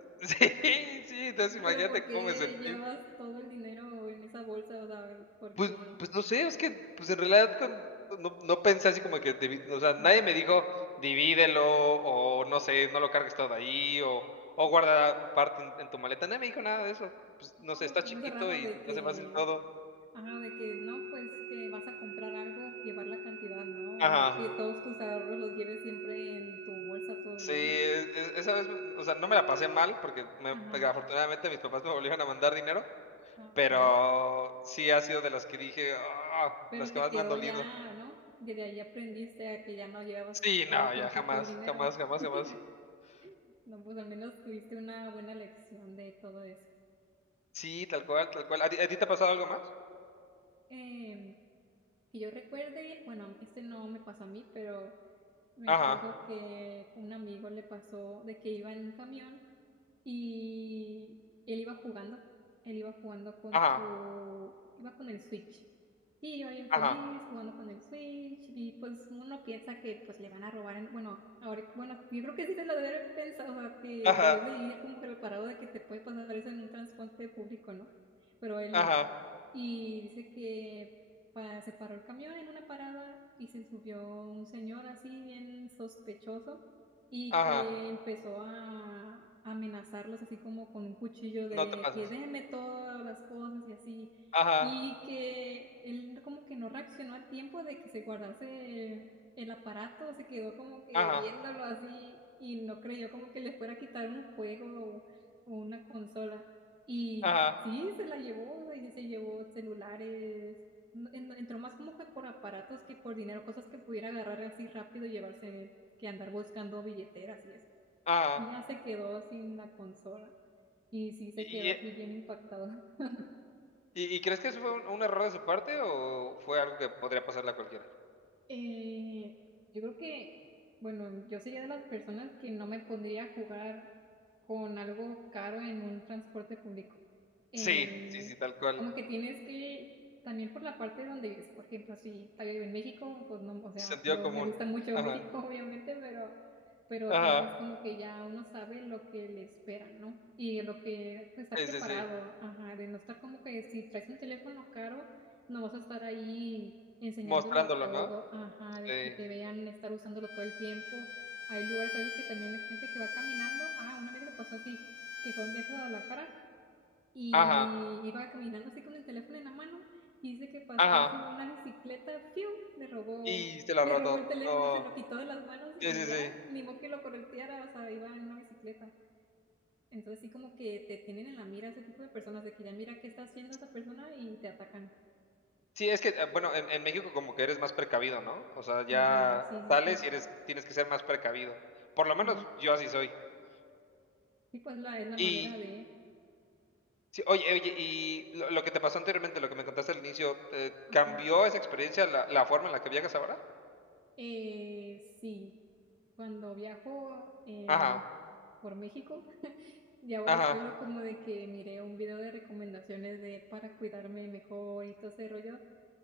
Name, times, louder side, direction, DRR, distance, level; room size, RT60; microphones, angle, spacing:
voice 1, 0.2-1.9 2.1-2.3 2.7-2.8 5.6-5.8 6.1-7.8 8.1-10.6 11.0-14.2 14.6-17.1 17.4-18.1 18.4-18.7 18.9-19.6 24.0-24.4 27.4-32.8 33.6-36.5 36.9-37.6 40.4-41.4 41.7-42.4 47.5-49.6 55.7-56.0 63.5-63.8 66.7-67.0 74.0-74.4 78.7-79.0 87.3-87.6 91.6-92.0 94.3-94.7 100.9-101.2 107.2-107.5 118.1-118.4 121.5-121.8 124.0-127.7 137.6-137.9 138.1-138.8 143.8-144.5 144.9-145.2 147.1-147.4 151.5-152.0 157.3-158.1 158.9-159.1 167.3-167.7 170.8-171.1 173.3-174.2 174.5-174.8 175.8-176.3 185.8-190.2 190.5-191.6 192.0-193.1 195.2-195.5 197.1-203.4 207.7-208.0 210.3-210.5, left 4 dB, 35° left, 11 dB, 0.8 m, -30 dB
voice 2, 1.5-6.0 10.0-10.4 17.7-19.5 20.1-27.8 30.5-30.9 33.4-33.9 36.7-40.4 40.7-42.6 43.2-43.4 43.7-46.6 50.7-51.3 52.1-54.9 55.6-59.4 60.1-61.1 61.5-62.2 62.6-65.6 66.2-77.9 78.4-78.9 79.5-80.9 81.3-86.6 87.1-94.1 94.6-99.1 99.4-105.2 105.5-106.4 106.9-107.3 107.6-110.6 110.9-115.7 116.0-117.6 118.4-120.3 120.9-123.2 128.5-129.3 129.7-130.3 130.8-133.9 134.5-137.0 137.5-138.3 138.8-139.9 140.2-146.3 146.9-155.1 155.5-156.7 157.0-161.1 161.5-164.8 165.2-166.4 167.1-169.8 170.2-173.5 173.8-178.9 179.9-184.9 188.9-190.0 192.2-192.5 194.5-195.9 200.9-201.2 204.2-205.5 206.2-208.0 208.6-215.6, right 1 dB, 25° right, 2 dB, 0.9 m, -42 dB
sound 1, 20.3-29.7, right 3 dB, 90° right, 1.5 m, -42 dB
Bowed string instrument, 160.2-166.2, left 7 dB, 85° left, 1.5 m, -41 dB
25.5 x 20.5 x 8.0 m, 2.4 s
head